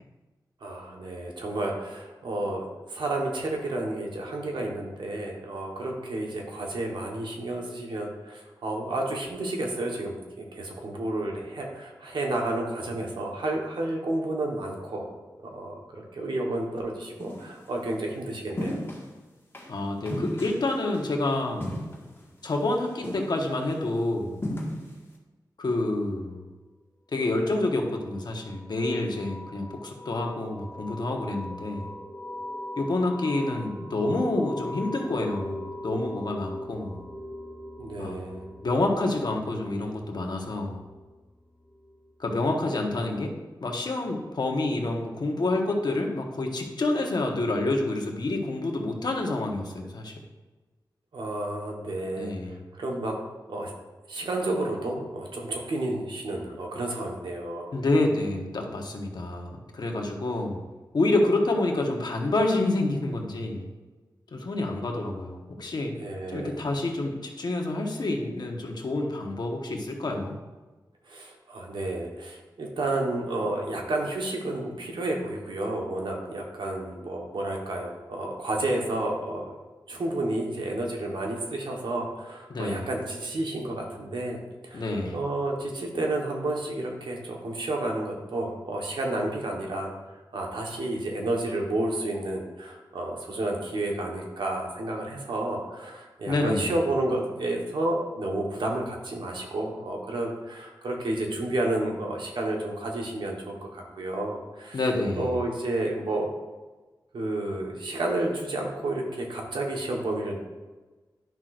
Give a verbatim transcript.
아 네. 정말 어 사람이 체력이라는 게 이제 한계가 있는데 어 그렇게 이제 과제에 많이 신경을 쓰시면 어 아주 힘드시겠어요. 지금 계 계속 공부를 해 해 나가는 과정에서 할 할 공부는 많고 어 그렇게 의욕은 떨어지시고 어 굉장히 힘드시겠네요. 아 네. 그 일단은 제가 저번 학기 때까지만 해도 그 되게 열정적이었거든요 사실. 매일 이제 그냥 복습도 하고 뭐 공부도 하고 그랬는데 요번 학기는 너무 좀 힘든 거예요. 너무 뭐가 많고 어 네. 명확하지가 않고 좀 이런 것도 많아서 그러니까 명확하지 않다는 게 막 시험 범위 이런 공부할 것들을 막 거의 직전에서야 늘 알려주고 이래서 미리 공부도 못하는 상황이었어요 사실. 아 네. 네. 그럼 막 어 시간적으로도 어 좀 쫓기시는 어 그런 상황이네요. 네네. 딱 맞습니다. 그래 가지고 오히려 그렇다 보니까 좀 반발심이 생기는 건지 좀 손이 안 가더라고요. 혹시 좀 이렇게 네. 다시 좀 집중해서 할 수 있는 좀 좋은 방법 혹시 있을까요? 아 네. 일단 어 약간 휴식은 필요해 보이고요. 워낙 약간 뭐 뭐랄까요? 어 과제에서 어 충분히 이제 에너지를 많이 쓰셔서 어 네. 약간 지치신 것 같은데 네. 어 지칠 때는 한 번씩 이렇게 쪼끔 쉬어가는 것도 어 시간 낭비가 아니라 아 다시 이제 에너지를 모을 수 있는 어 '소중한 기회가 아닐까.' 생각을 해서 약간 네네. 쉬어 보는 것에서 너무 부담을 갖지 마시고 어 그런 그렇게 이제 준비하는 어 시간을 좀 가지시면 좋을 것 같고요. 또 네네. 이제 뭐 그 시간을 주지 않고 이렇게 갑자기 시험 범위를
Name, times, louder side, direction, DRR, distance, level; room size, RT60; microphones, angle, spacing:
voice 1, 0.6-15.1 15.4-18.8 37.8-38.5 51.1-52.3 52.7-53.1 53.5-53.7 54.1-57.7 66.0-66.6 71.1-79.5 79.9-90.0 90.3-104.8 105.1-106.3 107.1-110.4, right 2 dB, 85° right, 0 dB, 1.3 m, -31 dB
sound 1, 17.2-17.5 18.6-19.1 19.5-19.7 20.0-21.1 21.6-22.3 22.6-22.7 23.0-23.7 24.4-25.0, left 1 dB, 30° left, 1.6 m, -34 dB
voice 2, 19.7-21.8 22.4-24.4 25.6-26.5 27.1-31.9 32.8-37.0 38.0-38.1 38.6-40.8 42.2-43.3 43.6-50.1 52.2-52.6 57.7-60.6 60.9-63.6 64.3-65.9 66.3-70.4 82.5-82.9 84.7-85.2 96.3-96.7 104.7-105.4, left 2 dB, 65° left, 1 dB, 1.2 m, -28 dB
sound 2, 28.0-42.4, left 1 dB, 10° left, 2.3 m, -41 dB
10.5 x 6.0 x 2.6 m, 1.2 s
wide cardioid pair, 75°, 8 cm